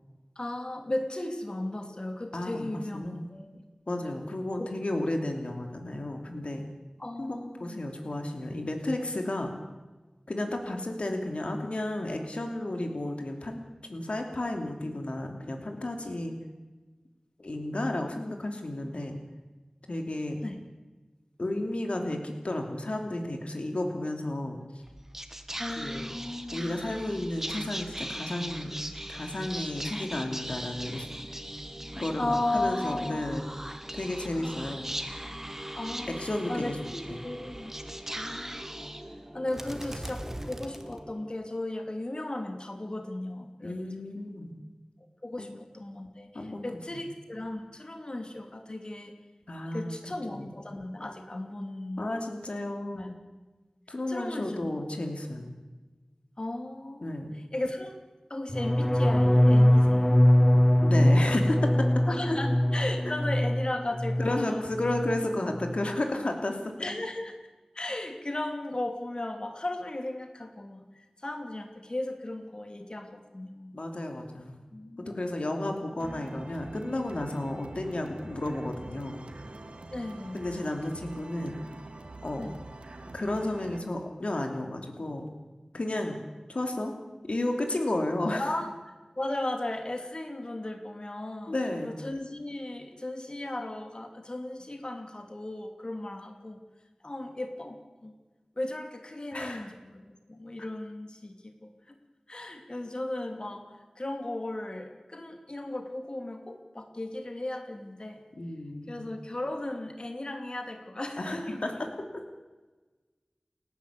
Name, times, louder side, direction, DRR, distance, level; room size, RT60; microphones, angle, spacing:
voice 1, 0.4-3.6 4.6-4.7 7.0-7.8 20.4-20.6 25.6-26.8 32.2-33.2 34.3-34.6 35.7-36.2 36.5-37.7 38.1-38.7 39.3-44.3 45.2-49.2 49.7-52.0 52.9-53.1 54.1-54.7 56.4-58.0 58.3-60.1 62.1-64.7 66.8-67.3 67.7-73.7 74.7-75.2 79.9-80.4 82.4-82.6 88.4-88.7 89.2-91.6 91.8-96.6 97.0-98.1 98.6-101.9 102.3-108.2 108.9-111.6, left 1 dB, 45° left, 4 dB, 2.8 m, -36 dB
voice 2, 2.3-3.3 3.9-6.6 7.2-9.5 10.3-13.6 13.9-16.3 17.4-19.2 19.9-20.4 21.4-24.8 25.8-26.1 26.5-28.8 29.1-31.4 32.0-33.4 33.9-34.9 36.1-36.8 37.1-37.2 43.6-44.5 45.4-45.5 46.3-47.0 49.5-50.0 50.3-50.5 52.0-53.1 53.9-55.5 57.0-57.3 60.8-61.9 62.3-62.4 64.2-66.7 73.7-74.5 75.0-79.2 80.3-81.6 82.2-82.5 83.1-85.2 85.7-86.2 86.5-86.9 87.2-88.4 91.5-91.9 99.3-99.6 108.4-109.1 111.2-111.7, left 1 dB, 75° left, 4 dB, 2.9 m, -32 dB
Whispering, 24.8-41.4, right 1 dB, 20° right, 1.9 m, -39 dB
sound 1, 58.5-64.4 64.7-65.2 65.5-65.9, left 1 dB, 15° left, 0.8 m, -22 dB
sound 2, 76.0-83.8, right 2 dB, 70° right, 2.1 m, -45 dB
29.5 x 11.0 x 8.4 m, 1.2 s
wide cardioid pair, 55°, 2 cm